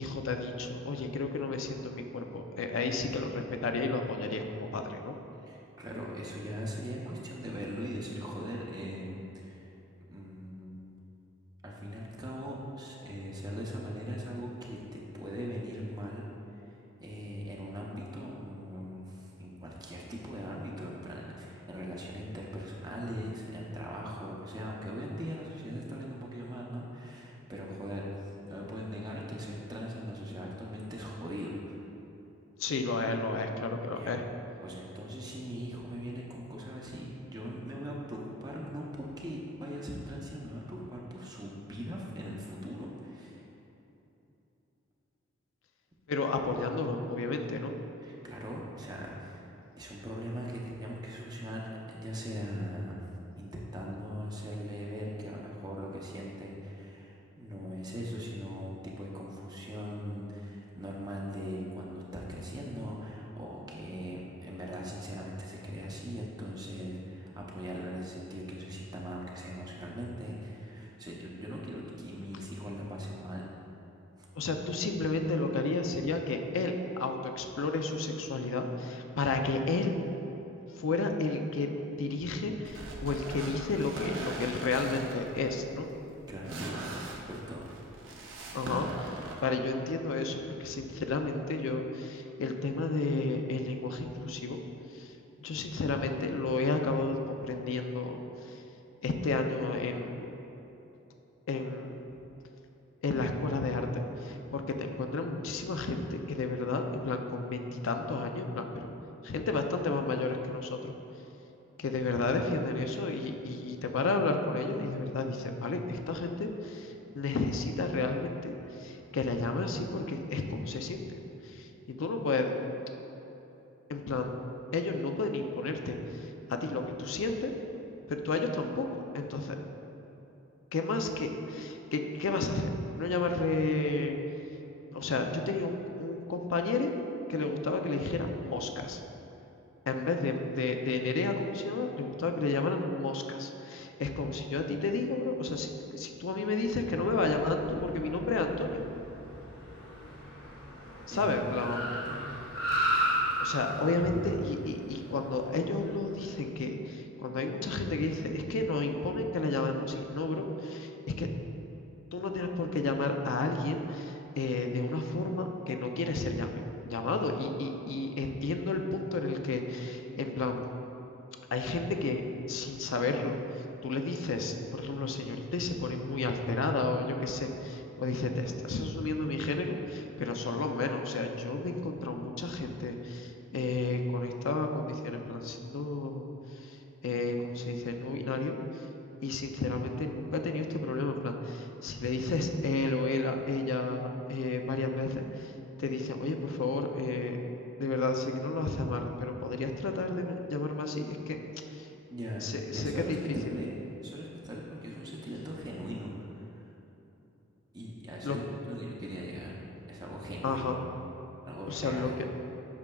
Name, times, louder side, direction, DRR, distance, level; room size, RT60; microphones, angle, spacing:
voice 1, 0.0-5.2 32.6-34.2 46.1-47.7 74.4-79.9 80.7-85.9 88.5-94.6 94.9-95.1 95.4-98.6 99.0-100.3 101.5-102.0 103.0-108.9 109.2-110.9 111.8-118.5 118.8-121.2 121.4-122.5 123.9-124.3 124.7-127.5 128.1-129.6 130.7-132.7 133.0-134.2 134.9-136.9 137.3-139.0 139.9-148.8 151.1-151.9 153.4-160.9 161.2-161.3 162.1-170.6 171.5-172.2 172.5-186.3 186.5-188.6 189.2-195.5 195.8-197.4 197.8-201.4 201.7-201.9 202.4-203.2 208.2-208.4 210.4-210.8 211.7-212.1, left 3 dB, 75° left, 5 dB, 0.4 m, -32 dB
voice 2, 5.4-9.7 10.1-10.9 11.6-31.8 34.0-34.1 34.6-43.4 48.0-49.5 49.8-51.6 51.9-53.1 53.4-73.5 74.2-74.3 86.3-88.0 151.1-151.3 152.1-152.3 154.0-154.1 202.1-202.5 202.7-203.7 204.0-206.7 207.7-209.6 209.9-210.8 211.4-212.2, equal, 20° right, -2 dB, 0.6 m, -40 dB
sound 1, 82.6-89.4, right 1 dB, 65° right, 0.8 m, -41 dB
Car, 146.8-156.3, equal, 50° left, 1.1 m, -35 dB
8.4 x 6.0 x 2.3 m, 3.0 s
head